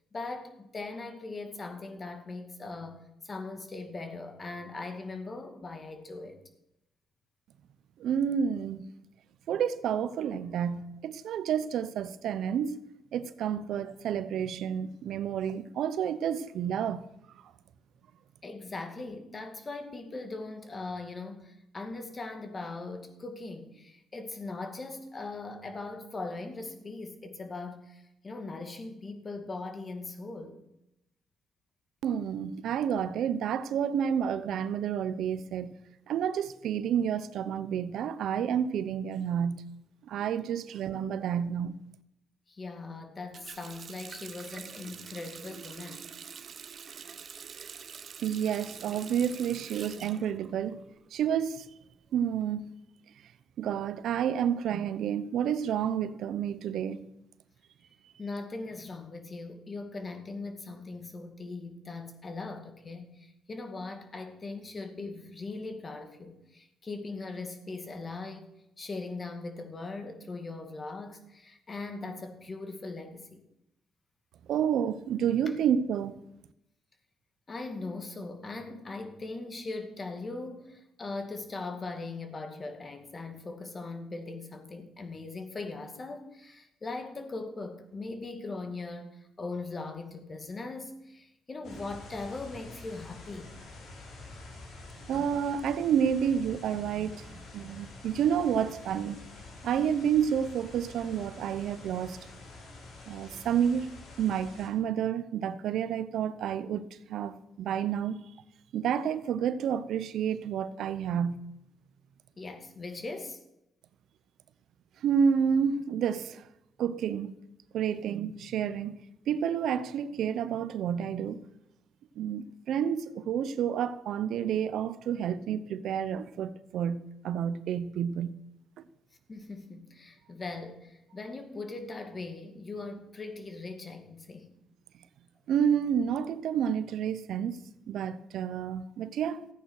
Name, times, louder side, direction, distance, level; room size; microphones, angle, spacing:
voice 1, 0.1-6.4 18.4-30.6 42.5-46.1 58.2-68.5 68.8-73.4 75.5-75.6 77.5-93.5 112.4-113.4 129.3-134.6, left 3 dB, 30° left, 2.3 m, -40 dB
voice 2, 8.0-8.8 9.5-12.8 13.1-17.1 32.0-35.7 36.1-41.8 48.2-50.8 51.1-51.7 52.1-52.7 53.6-57.0 74.5-76.1 95.1-97.3 97.5-99.2 99.6-102.2 103.1-103.9 104.2-108.2 108.7-111.5 115.0-116.4 116.8-117.4 117.7-119.0 119.3-121.5 122.2-128.3 135.5-139.5, right 8 dB, 75° right, 0.7 m, -30 dB
Water tap faucet, 43.3-51.1 51.4-52.4, right 7 dB, 50° right, 1.0 m, -46 dB
sound 1, 91.6-104.7, left 2 dB, 70° left, 4.8 m, -48 dB
14.0 x 9.2 x 6.5 m
cardioid pair, 90°, 0 cm